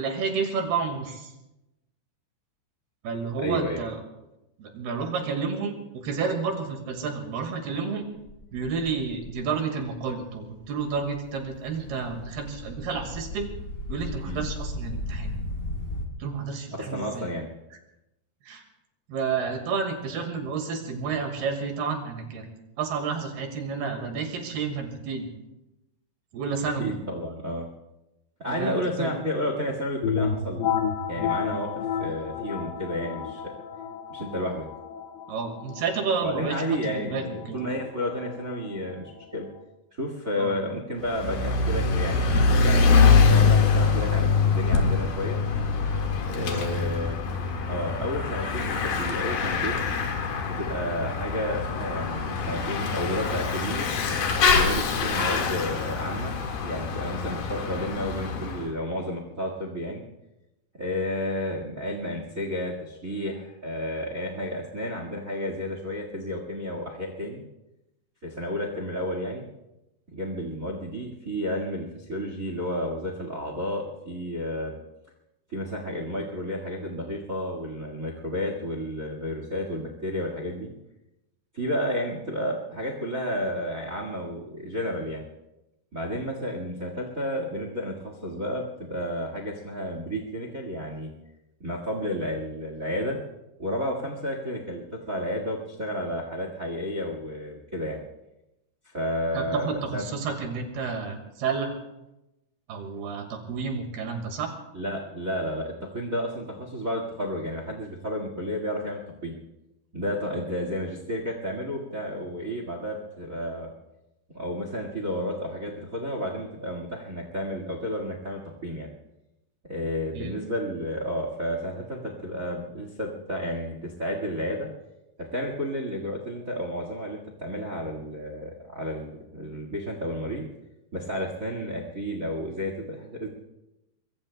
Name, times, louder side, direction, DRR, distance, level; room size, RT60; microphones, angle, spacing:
voice 1, 0.0-1.3 3.0-4.0 4.6-8.1 8.5-13.5 13.9-15.4 16.2-17.3 18.4-18.6 19.1-22.5 22.8-25.3 26.3-26.9 28.5-29.2 35.3-37.6 40.4-40.6 46.3-46.7 99.3-101.8 102.7-104.6 120.1-120.4, right 5 dB, 75° right, 4 dB, 3.7 m, -30 dB
voice 2, 3.4-3.8 14.2-14.4 16.8-17.5 26.8-27.7 28.4-30.6 31.1-33.4 34.1-34.7 36.2-39.5 39.9-45.4 46.3-47.2 47.7-49.8 50.5-53.9 54.5-56.3 56.6-60.0 60.8-67.4 68.2-69.4 70.1-74.8 75.5-80.7 81.5-85.2 85.9-91.1 91.6-93.2 93.6-98.0 98.8-99.7 99.9-100.0 104.7-109.4 109.9-113.7 114.3-118.9 119.7-124.7 125.3-130.4 130.9-133.3, equal, 50° right, 2 dB, 0.9 m, -31 dB
sound 1, 8.2-9.4 10.1-10.2 10.5-16.1, left 1 dB, 45° left, 1.0 m, -36 dB
sound 2, 30.0-39.6, left 7 dB, 90° left, 3.5 m, -32 dB
Bicycle / Mechanisms, 41.0-58.6, left 4 dB, 70° left, 3.5 m, -24 dB
25.0 x 22.5 x 2.2 m, 0.94 s
omnidirectional pair, 4.7 m